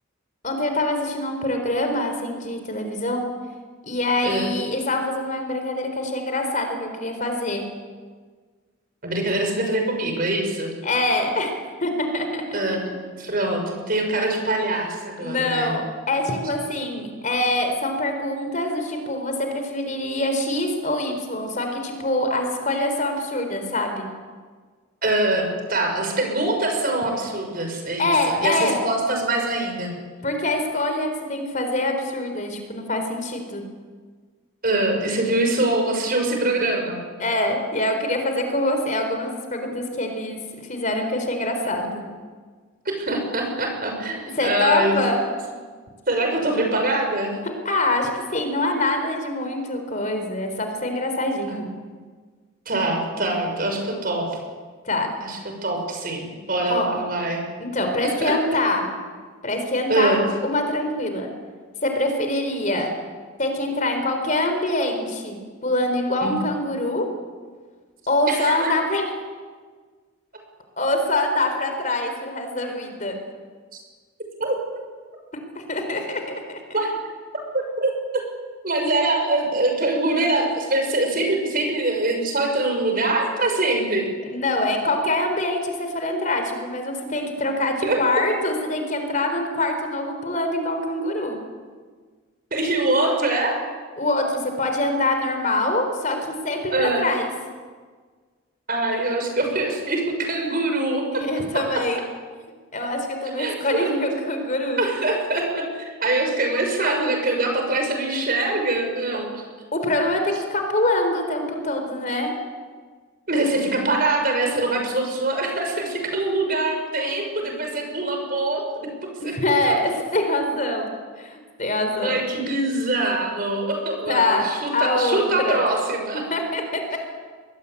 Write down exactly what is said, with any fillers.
Ontem eu tava assistindo um programa, assim, de televisão, e aí É. eles estavam fazendo uma brincadeira que eu achei engraçada, que eu queria fazer. A brincadeira você vai fazer comigo, é isso? É, Ah, pronto, tenho cara de palhaço agora, não, né? é tipo assim, é, são perguntas do tipo, você preferiria X ou Y? Só que, tipo, as escolhas são absurdas, sabe? Ah, tá, as perguntas são absurdas, é É, isso. E as é, respostas mais ainda. porque a escolha que você tem que fazer é absurda, tipo, não faz sentido. Ah, e você viu isso, assistiu esse programa? É, e aí eu queria fazer com você algumas das perguntas que eles fizeram que eu achei engraçado. Você Ai, topa? será que eu tô preparada? Ah, acho que sim, não é nada de muito coisa, é só pra ser engraçadinho. Tá, tá, eu acho que eu topo. Tá. Acho que eu topo, sim. Bora lá, Ó, vai. então, pra esquentar, pra esquentar, Ah, uma tranquila. Você preferiria ter que entrar em qualquer ambiente pulando igual um canguru ou só andar pra, ou só andar pra trás pro resto da vida? mas era, canguru sempre, sempre, só entrando no lugar pra sempre. Não, é em qualquer ambiente que você for entrar, tipo, mesmo você tem que trocar de quarto, você tem que entrar no quarto novo pulando igual um canguru. E o outro é. O outro, você pode andar normal, só que sempre pra Ah, trás. ai, eu acho que eu prefiro canguru. Eu também. Eu acho que eu também escolheria o canguru. Aí eu acho que é mais fácil, né? Que andar pra trás você não enxerga. Não. O problema é ter que ficar pulando o tempo todo, né? Mas aí você fica parada, né? Você não vai para os outros, você fica num lugar um tempo, depois você pula ponto, depois você pula. É, você tem razão. Você tem Ai, razão. que bizarro. Vai, Tá, chuta, a chuta a outra. próxima.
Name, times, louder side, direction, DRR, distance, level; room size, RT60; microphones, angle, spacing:
voice 1, 0.4-3.3 3.9-7.6 10.8-11.5 11.8-12.6 15.2-24.1 28.0-28.8 30.2-33.6 37.2-40.4 40.7-42.0 44.3-45.2 47.6-51.6 54.8-55.1 56.7-56.9 57.6-58.8 59.4-60.2 60.4-61.3 61.8-62.9 63.4-65.4 65.6-67.1 68.1-69.0 70.8-73.2 75.5-76.8 84.3-91.4 94.0-97.3 101.1-102.0 102.7-104.9 109.7-112.3 119.2-120.8 121.2-122.2 124.1-124.5 124.7-125.6 126.3-127.0, left 2 dB, 40° left, 5 dB, 4.2 m, -24 dB
voice 2, 9.0-10.7 12.5-12.9 13.2-15.7 25.0-29.9 34.6-37.0 41.8-41.9 42.8-45.0 46.1-47.4 51.5-51.7 52.6-54.3 55.2-57.4 57.7-58.4 59.9-60.2 66.2-66.4 68.3-68.7 74.4-74.5 76.7-76.9 77.5-77.9 78.6-84.1 87.8-88.3 92.5-93.6 96.7-97.0 98.7-101.2 103.4-103.9 104.8-109.4 113.3-118.9 119.2-119.3 122.0-126.2, right 2 dB, 45° right, 3 dB, 6.5 m, -24 dB
27.0 x 21.5 x 8.6 m, 1.5 s
head